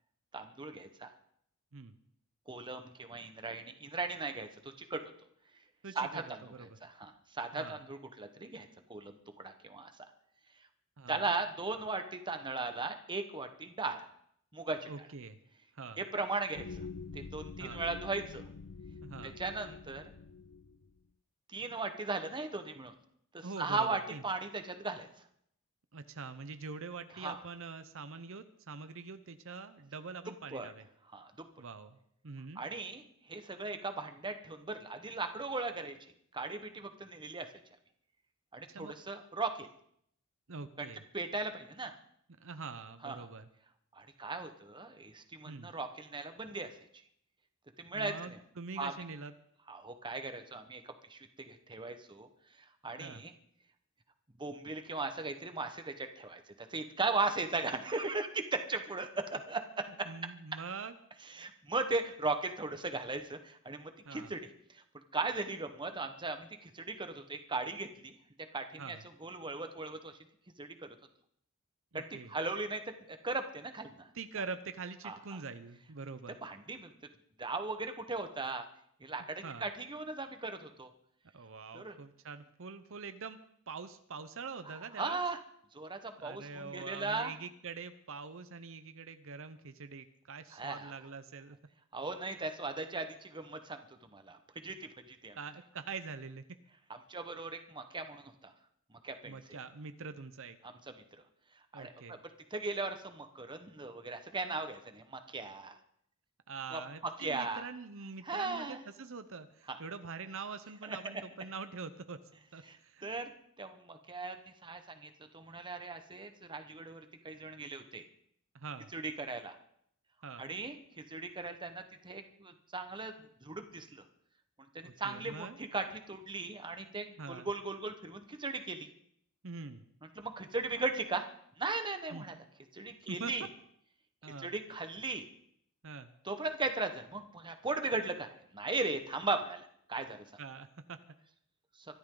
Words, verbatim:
तांदूळ घ्यायचा. हं. कोलम किंवा इंद्रायणी इंद्रायणी नाही घ्यायचा तो चिकट होतो. तो साधा चिकट होतो. तांदूळ बरोबर. घ्यायचा हां, साधा हां. तांदूळ कुठलातरी घ्यायचा कोलम तुकडा किंवा असा. हां. त्याला दोन वाटी तांदळाला एक वाटी डाळ, मुगाची डाळ. ओके. हे हां. प्रमाण घ्यायचं. ते दोन तीन हां. वेळा धुवायचं. हां. त्याच्यानंतर तीन वाटी झालं ना हे दोन्ही मिळून, तर हो, सहा बरोबर वाटी तीन. पाणी त्याच्यात घालायचं. अच्छा, म्हणजे जेवढे वाटी हां. आपण अ, सामान घेऊ, सामग्री घेऊ त्याच्या डबल आपण पाणी दुप्पट. टाकायचं. हां, दुप्पट. वॉव! हं. आणि हे सगळं एका भांड्यात ठेवून बरं आधी लाकडं गोळा करायची. काडी-पिटी फक्त नेलेली असायची आम्ही आणि अच्छा मग थोडंसं रॉकेल. कारण ओके. ते पेटायला पाहिजे ना. अ, हां, हां. बरोबर. आणि काय होतं एस-टीमधनं हं. रॉकेल न्यायला बंदी असायची. तर ते मिळायचं मग नाही. तुम्ही मग कसे आम्ही नेलात? अहो, काय करायचो आम्ही एका पिशवीत ते घे ठेवायचो हां. आणि बोंबील किंवा असं काहीतरी मासे त्याच्यात ठेवायचे. त्याचा इतका वास यायचा घाण की त्याच्या पुढं. हं, मग? मग ते रॉकेल थोडंसं घालायचं आणि मग ती हां. खिचडी. पण काय झाली गंमत आमचं आम्ही ती खिचडी करत होतो. एक काडी घेतली आणि त्या काठीने हां. असं गोल वळवत, वळवत अशी ती खिचडी करत होतो. कारण ती ओके. हलवली नाही तर करपते ना खालनं. ती करपते खाली हां, चिटकून हां. जाईल. तर बरोबर. भांडी डाव वगैरे कुठे होता? ही लाकडाची हां. काठी घेऊनच आम्ही करत होतो. वॉव! तर खूप छान. फुल, फुल एकदम पाऊस पावसाळा होता का त्यावेळेस? हां, जोराचा पाऊस अरे होऊन गेलेला. वाह! एकीकडे पाऊस आणि एकीकडे गरम खिचडी. काय स्वाद हां. लागला असेल? अहो नाही त्या स्वादाची आधीची गंमत सांगतो तुम्हाला. फजिती, फजिती काय आमची. काय झालेलं आहे? आमच्या बरोबर एक मक्या म्हणून होता. मक्या पेंडसे मक्या मित्र तुमचा एक. आमचा मित्र आणि ओके. पण तिथे गेल्यावर असं मकरंद वगैरे असं काही नाव घ्यायचं नाही. मक्या किंवा आ, ते पक्या. मित्रां मित्रांमध्ये हां, तसंच होतं. हां. एवढं भारी नाव असून पण आपण टोपण नाव ठेवतोच. तर त्या मक्यानी काय सांगितलं, तो म्हणाला, "अरे असेच राजगडवरती काही जण गेले होते, हां, खिचडी करायला हां. आणि खिचडी करायला त्यांना तिथे एक चांगलं झुडूप दिसलं. म्हणून त्यांनी ओके. चांगली मग? मोठी काठी तोडली आणि ते हां. गोल-गोल, गोल-गोल फिरवून खिचडी केली." हं. म्हटलं, "मग खिचडी बिघडली का?" "नाही, नाही, नाही," हं. म्हणाला, "खिचडी केली, हां, खिचडी खाल्ली, हां, तोपर्यंत काही त्रास झाला. मग मग पोट बिघडलं का?" "नाही रे, थांबा," म्हणाला, "काय झालं सांगतो." हां. स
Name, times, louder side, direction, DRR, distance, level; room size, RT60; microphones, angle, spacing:
voice 1, 0.3-1.1 2.5-4.5 4.9-5.0 6.0-6.4 6.8-9.9 11.1-14.1 14.5-14.9 16.0-16.8 17.1-18.4 19.2-20.0 21.5-22.9 23.3-25.1 27.1-27.4 30.5-30.7 31.1-31.5 32.6-33.0 33.3-36.0 36.3-37.5 38.5-39.7 40.8-40.9 41.1-42.0 43.0-43.2 43.9-46.7 47.8-48.1 48.8-48.9 49.7-50.8 51.1-52.3 52.8-53.3 54.4-60.1 61.3-64.4 64.7-64.8 65.1-68.2 68.5-70.1 70.6-70.8 71.9-72.8 73.1-74.1 75.0-75.2 76.4-76.9 77.4-78.7 79.0-80.9 81.7-82.0 85.0-85.4 85.7-87.3 90.5-90.9 91.9-93.8 94.1-94.4 94.6-95.4 97.1-98.5 99.0-99.3 100.6-100.9 101.7-101.9 102.5-105.8 106.7-107.6 108.3-108.8 109.7-109.8 112.7-112.8 113.0-113.3 113.6-118.0 118.9-119.6 120.4-123.1 123.4-124.0 124.7-128.9 130.2-131.3 131.6-132.3 132.7-133.5 134.4-135.2 136.2-140.2, right 3 dB, 20° right, 7 dB, 1.2 m, -37 dB
voice 2, 5.8-6.8 7.5-7.8 11.0-11.3 14.9-15.4 15.7-16.0 17.6-17.8 19.0-19.3 23.4-24.2 25.9-30.9 31.6-32.0 32.2-32.6 38.7-38.9 40.5-41.0 42.4-43.5 45.4-45.7 47.9-49.3 53.0-53.2 59.9-61.0 64.1-64.3 68.8-69.0 71.9-72.3 74.1-76.4 79.4-79.7 81.3-83.4 83.7-85.2 86.2-91.6 95.3-96.4 99.2-100.6 101.7-102.2 104.4-104.7 106.5-112.2 112.5-113.1 118.5-118.9 120.2-120.5 124.8-125.6 127.2-127.5 129.4-129.8 132.1-132.2 133.1-133.5 134.2-134.5 135.8-136.1 140.4-141.0, right 4 dB, 65° right, 10 dB, 0.8 m, -44 dB
sound 1, 16.5-21.1, left 4 dB, 85° left, 0.6 m, -46 dB
24.5 x 12.5 x 3.9 m, 0.68 s
head